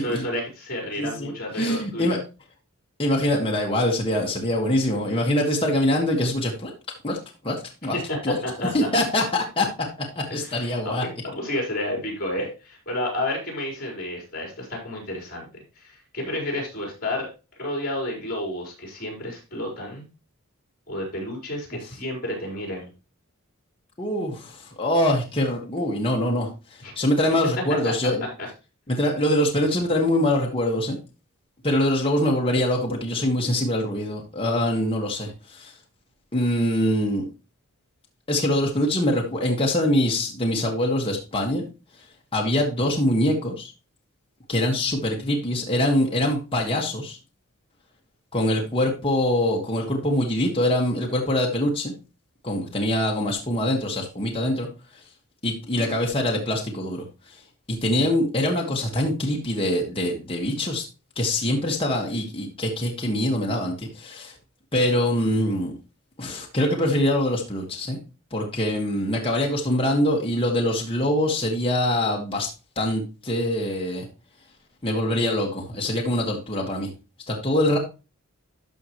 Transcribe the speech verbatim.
Eso, eso le- se Sí, abrirán sí. muchas alrededor tuyo. Ima- Imagina, me da igual, sería, sería buenísimo. Imagínate estar caminando y que escuches. Estaría La, mu- la guay. música sería épico, ¿eh? Bueno, a ver qué me dices de esta. Esta está como interesante. ¿Qué prefieres tú, estar rodeado de globos que siempre explotan o de peluches que Uf, siempre te miren? uf, ay, qué. Uy, no, no, no. Eso me trae malos recuerdos. Yo, me trae- lo de los peluches me trae muy malos recuerdos, ¿eh? Pero lo de los globos me volvería loco porque yo soy muy sensible al ruido. Ah, no lo sé. Mm, es que lo de los peluches me recu- En casa de mis, de mis abuelos de España había dos muñecos que eran súper creepies. Eran, eran payasos con el cuerpo, con el cuerpo mullidito. Eran, el cuerpo era de peluche. Con, tenía goma espuma dentro, o sea, espumita dentro. Y, y la cabeza era de plástico duro. Y tenían, era una cosa tan creepy de, de, de bichos que siempre estaba. Y, y qué, qué, qué miedo me daban, tío. Pero mm, uf, creo que preferiría lo de los peluches, ¿eh? Porque mm, me acabaría acostumbrando y lo de los globos sería bastante. Me volvería loco. Sería como una tortura para mí. Está todo el rato.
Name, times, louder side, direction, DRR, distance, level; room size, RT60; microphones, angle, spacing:
voice 1, 0.0-2.2 7.9-8.9 10.3-15.5 15.7-17.3 17.6-20.1 20.9-22.9 26.8-26.9 27.8-27.9, left 1 dB, 45° left, -1 dB, 4.8 m, -31 dB
voice 2, 1.0-2.2 3.0-6.7 7.0-7.2 7.4-7.5 7.8-8.0 8.2-8.4 8.7-9.7 10.1-11.0 24.0-28.3 28.9-31.0 31.6-35.7 36.3-37.2 38.3-41.6 42.3-43.7 44.5-47.2 48.3-51.9 52.4-54.7 55.4-57.0 57.7-60.8 61.1-64.3 64.7-65.7 66.2-68.0 68.3-72.5 72.7-74.1 74.8-76.9 77.3-77.8, left 1 dB, 25° left, -1 dB, 1.7 m, -24 dB
12.5 x 5.7 x 3.1 m, 0.31 s
head